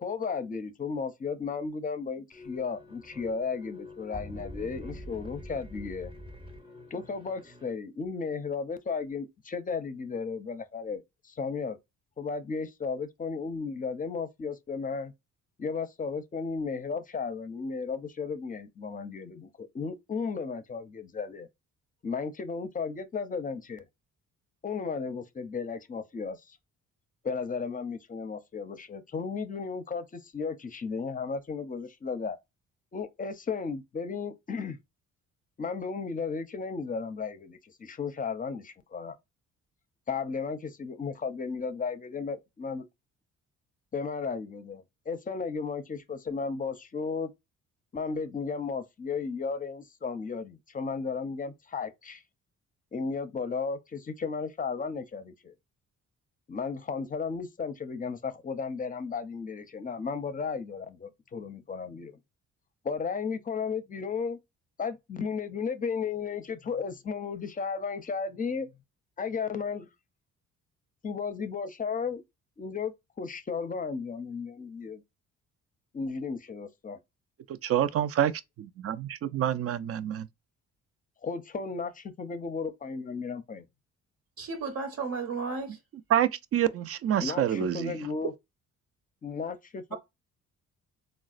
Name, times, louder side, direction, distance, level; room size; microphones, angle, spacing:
voice 1, 0.0-6.1 6.9-11.8 12.2-15.1 15.6-21.5 22.0-23.8 24.6-26.6 27.2-32.4 32.9-34.8 35.6-39.2 40.1-42.8 43.9-47.3 47.9-52.2 52.9-55.6 56.5-62.2 62.8-64.4 64.8-68.7 69.2-69.9 71.0-72.2 72.6-75.0 75.9-77.0 81.2-83.6 87.2-88.3 89.2-90.0, left 5 dB, 25° left, 0.5 m, -34 dB
sound 1, 2.3-7.7, left 1 dB, 15° right, 0.7 m, -45 dB
voice 2, 77.6-78.3 78.6-80.3 86.1-87.9, right 10 dB, 50° right, 0.4 m, -27 dB
voice 3, 84.4-85.8 89.9-90.0, right 4 dB, 65° right, 0.9 m, -33 dB
3.9 x 2.0 x 2.4 m
cardioid pair, 90°, 30 cm